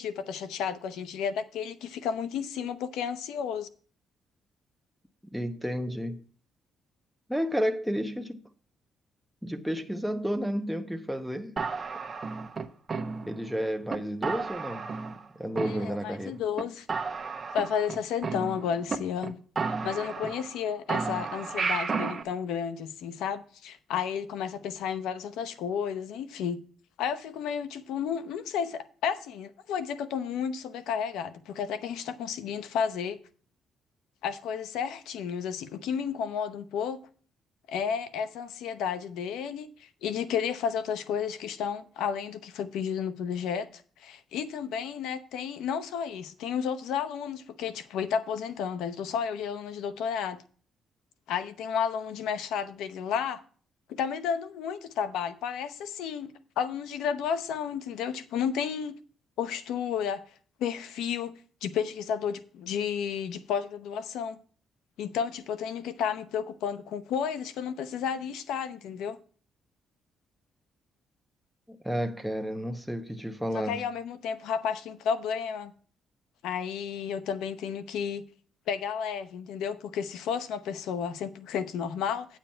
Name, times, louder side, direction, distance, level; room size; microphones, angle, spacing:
voice 1, 0.0-3.7 15.7-16.9 17.5-19.4 19.8-26.6 27.0-33.2 34.2-37.0 37.7-50.4 51.3-53.4 53.9-59.0 59.4-60.2 60.6-64.4 65.0-69.2 73.5-75.7 76.4-78.2 78.7-82.4, left 7 dB, 90° left, 0.8 m, -32 dB
voice 2, 5.3-6.2 7.3-8.4 9.4-11.6 13.3-14.9 15.3-16.4 71.7-73.8, equal, ahead, 1.0 m, -31 dB
sound 1, 11.6-13.5 13.9-14.0 14.2-15.3 15.6-16.3 16.6-16.7 16.9-18.9 19.2-19.3 19.6-20.6 20.9-22.2, right 4 dB, 35° right, 1.0 m, -33 dB
8.9 x 7.4 x 4.4 m
cardioid pair, 90°, 0 cm